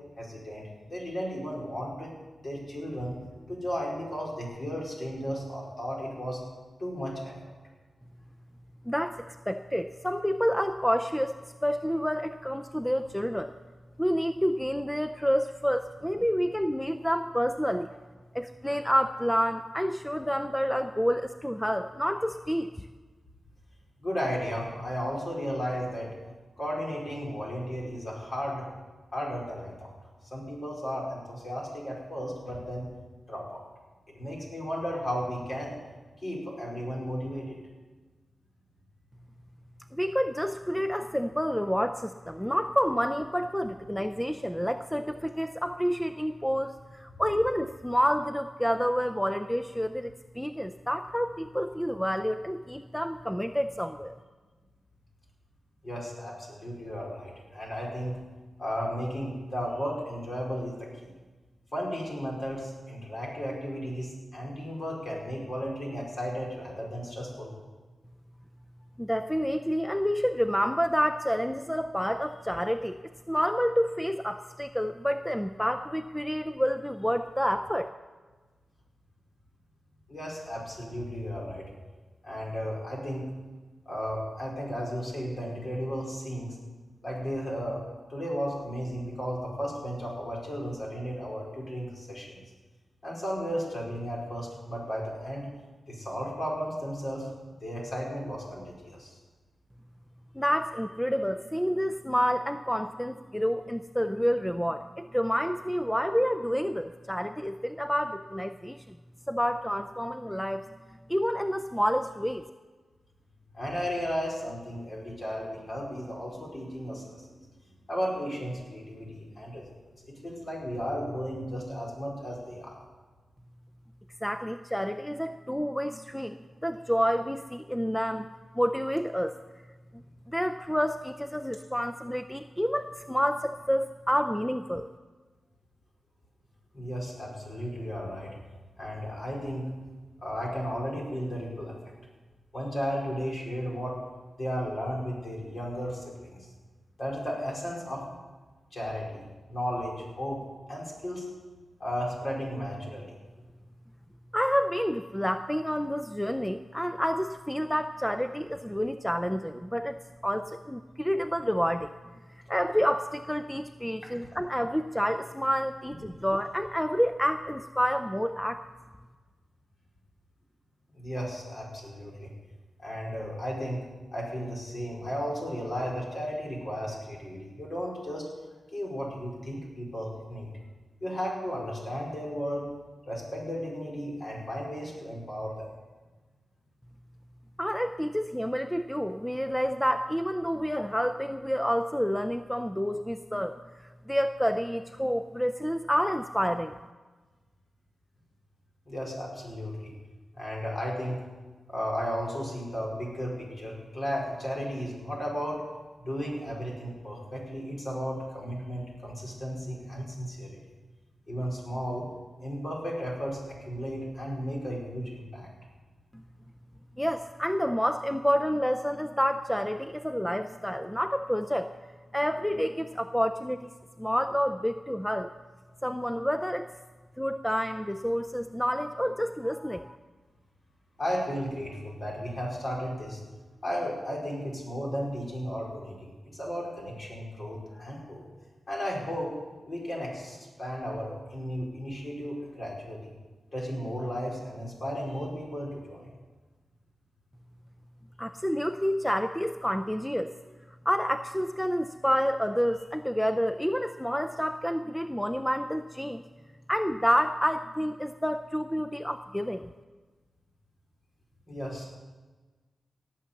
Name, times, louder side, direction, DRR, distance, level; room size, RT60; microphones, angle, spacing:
voice 1, 0.2-2.1 2.4-3.2 3.5-6.4 6.8-7.5 18.6-18.8 24.0-26.2 26.6-28.7 29.1-29.9 30.2-32.9 33.3-33.6 34.1-35.8 36.2-37.6 55.8-58.1 58.6-61.1 61.7-67.5 80.1-81.7 82.2-83.3 83.8-86.6 87.0-87.8 88.1-92.4 93.0-95.5 95.9-97.3 97.6-99.2 113.5-117.4 117.9-119.7 120.0-122.8 136.7-138.3 138.8-139.7 140.2-141.7 142.5-144.0 144.4-146.5 147.0-148.0 148.7-150.4 150.7-151.3 151.8-153.1 170.9-172.3 172.8-173.9 174.1-178.3 178.7-180.5 181.0-182.7 183.1-185.7 198.9-199.9 200.3-201.2 201.7-205.6 206.0-210.6 211.3-212.1 212.4-215.5 231.0-233.2 233.6-238.2 238.7-239.3 239.7-243.1 243.5-246.1 261.5-261.9, equal, 50° left, -3 dB, 4.9 m, -34 dB
voice 2, 8.9-13.5 14.0-17.9 18.3-22.7 39.9-54.2 69.0-73.0 73.3-77.9 100.4-108.8 109.3-110.6 111.1-112.4 124.2-128.3 128.6-129.4 129.9-134.9 154.3-161.9 162.5-168.6 187.6-193.6 194.1-196.8 217.0-221.7 222.1-223.7 224.0-225.3 225.8-226.7 227.2-230.0 248.2-250.3 250.9-256.2 256.7-259.7, equal, 5° left, 8 dB, 0.5 m, -29 dB
18.0 x 7.6 x 6.9 m, 1.3 s
wide cardioid pair, 80°, 0 cm